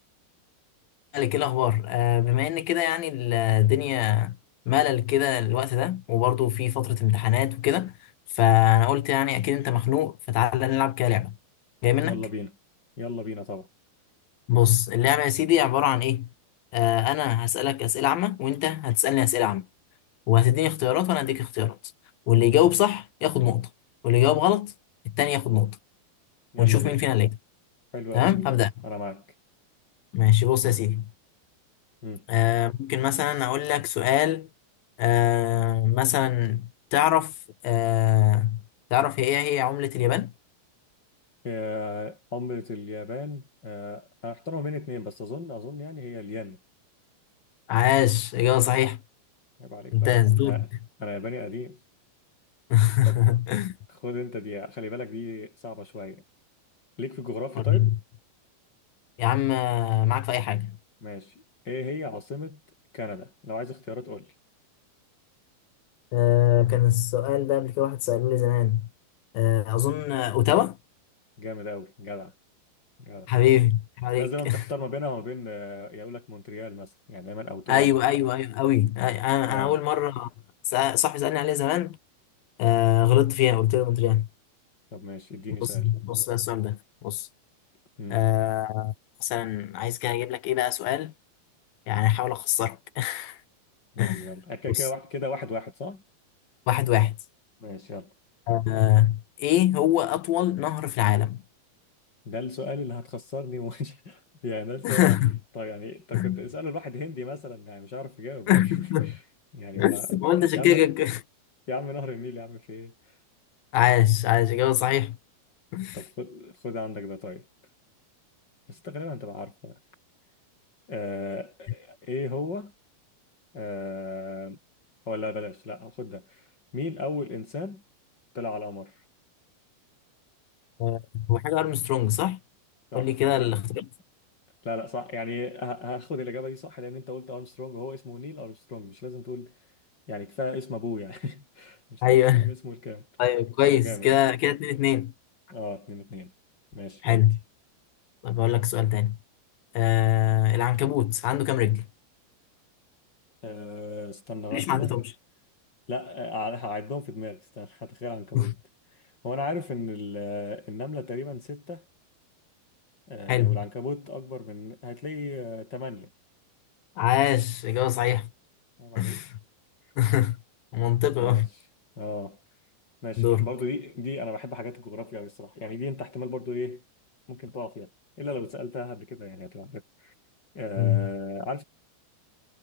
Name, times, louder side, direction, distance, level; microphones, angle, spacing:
voice 1, 1.1-4.4 4.7-7.9 8.3-11.3 11.8-12.3 14.5-16.3 16.7-19.7 20.3-21.8 22.3-23.7 24.0-24.7 25.1-25.8 26.6-27.4 28.1-28.7 30.1-31.1 32.3-34.5 35.0-37.3 37.6-38.6 38.9-40.3 47.7-49.0 49.9-50.7 52.7-53.8 57.6-58.0 59.2-60.8 66.1-68.8 69.3-70.8 73.3-74.6 77.7-80.3 80.7-82.0 82.6-84.3 85.6-87.3 88.1-88.9 89.2-91.1 91.9-93.4 94.0-94.3 94.7-94.9 96.7-97.2 98.5-101.4 104.8-105.3 106.1-106.4 108.5-109.1 109.7-111.2 113.7-115.2 115.7-116.0 130.8-132.4 132.9-133.9 142.0-142.6 143.2-145.1 147.0-147.4 148.2-149.2 149.7-151.9 154.5-155.0 158.3-158.5 163.3-163.6 167.0-168.3 169.0-169.4 170.0-170.4 170.7-171.5 173.2-173.5 180.8-181.1, left 14 dB, 75° left, 2.9 m, -23 dB
voice 2, 12.0-12.5 13.0-13.7 26.5-27.0 27.9-28.6 28.8-29.2 32.0-32.3 41.4-46.6 49.6-50.7 51.0-51.8 53.0-53.3 54.0-56.2 57.0-57.9 61.0-62.6 62.9-64.3 71.4-72.3 73.0-73.3 74.1-77.9 79.4-79.8 84.9-85.9 88.0-88.2 93.9-96.0 97.6-98.1 102.2-105.1 105.5-108.6 109.5-110.1 110.4-110.9 111.7-112.9 115.9-117.5 118.7-119.8 120.9-122.7 123.5-124.6 125.1-126.4 126.7-127.8 128.3-128.9 132.9-133.5 134.6-139.5 140.1-143.1 143.7-144.1 145.5-146.3 146.7-147.2 153.4-154.9 155.9-158.5 159.2-161.8 163.1-166.1 168.8-169.3 171.2-171.5 172.0-172.4 173.0-176.8 177.3-177.9 178.2-180.1 180.5-181.6, left 3 dB, 30° left, 3.4 m, -35 dB
omnidirectional pair, 4.4 m